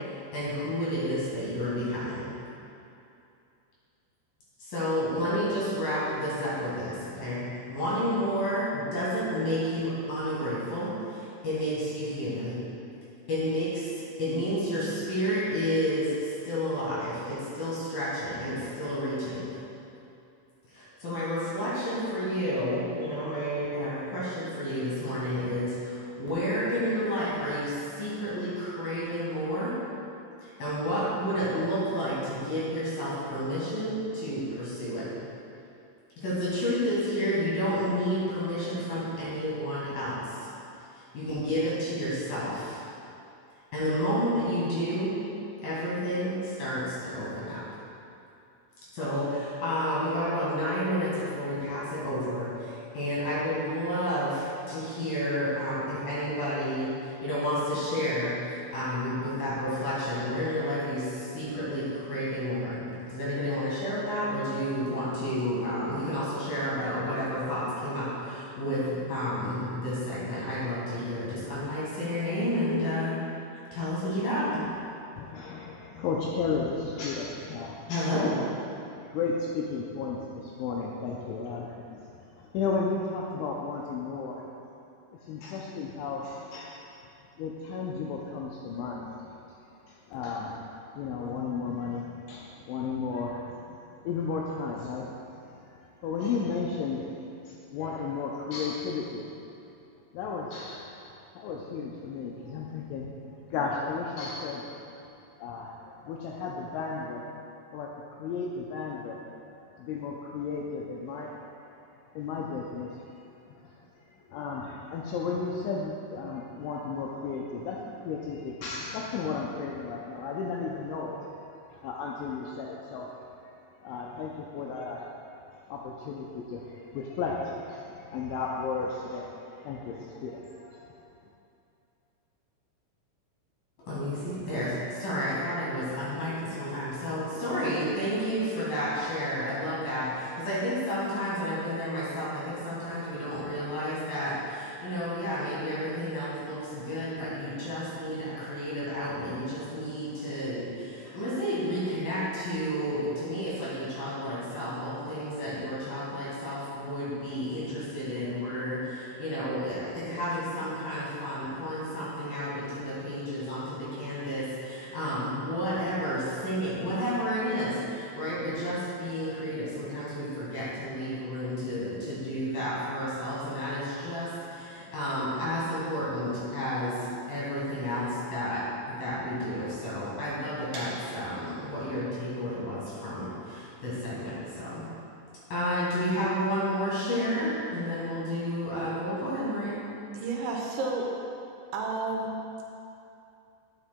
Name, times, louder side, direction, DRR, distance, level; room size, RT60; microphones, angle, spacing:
voice 1, 0.3-2.2 4.6-12.6 13.3-13.9 14.2-19.4 20.7-29.7 30.4-35.2 36.2-40.5 40.9-42.8 43.7-45.1 45.6-47.6 48.9-73.2 73.7-74.5 77.9-78.4 133.9-178.6 178.9-184.8 185.5-189.8, equal, 60° left, -8 dB, 2.7 m, -31 dB
voice 2, 75.2-78.3 79.0-82.1 82.4-84.4 85.1-86.9 87.4-89.2 89.9-90.7 91.0-93.5 94.0-95.1 95.5-97.1 97.5-99.2 100.1-104.7 105.4-107.2 107.7-107.9 108.2-109.2 109.8-111.3 112.1-113.0 113.5-113.7 114.3-121.2 121.7-125.1 125.7-130.9, left 5 dB, 85° left, -2 dB, 2.7 m, -34 dB
sound 1, 180.7-186.5, right 1 dB, 60° right, 2.4 m, -47 dB
voice 3, 190.1-191.1 191.7-192.3, right 3 dB, 80° right, -1 dB, 3.5 m, -31 dB
9.8 x 9.6 x 2.2 m, 2.7 s
omnidirectional pair, 5.9 m